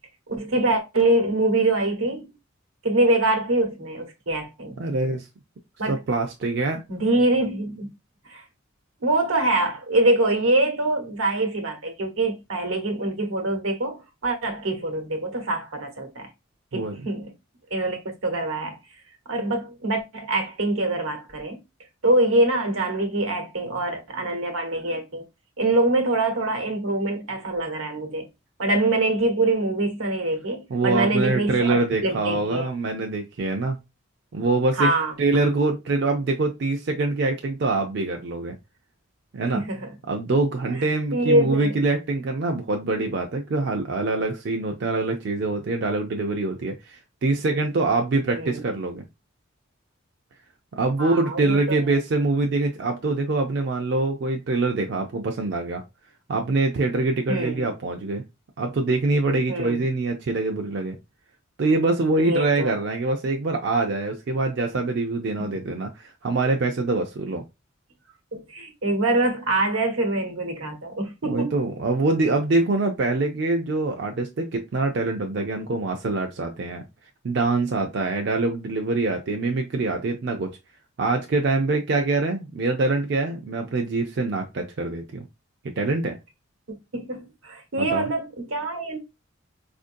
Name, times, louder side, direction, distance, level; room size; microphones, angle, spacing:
voice 1, 0.3-2.3 2.8-4.8 5.8-6.0 6.9-7.9 8.2-8.4 9.0-16.3 16.7-17.3 17.7-18.8 19.3-21.6 22.0-25.2 25.6-28.2 28.6-31.8 32.0-32.7 34.8-35.1 39.5-39.9 40.6-41.7 48.4-48.6 51.0-51.9 57.3-57.7 59.5-59.8 62.2-62.8 65.4-65.5 68.3-71.6 86.7-89.0, right 2 dB, 85° right, 1.0 m, -24 dB
voice 2, 4.8-5.3 5.8-6.8 16.7-17.1 30.7-33.8 34.3-34.9 35.2-38.6 39.3-39.6 40.1-49.0 50.7-55.8 56.3-58.2 58.6-61.0 61.6-67.4 71.3-76.8 77.2-80.5 81.0-85.3 85.6-86.2 87.8-88.0, right 3 dB, 55° right, 0.4 m, -24 dB
4.3 x 2.5 x 2.5 m
head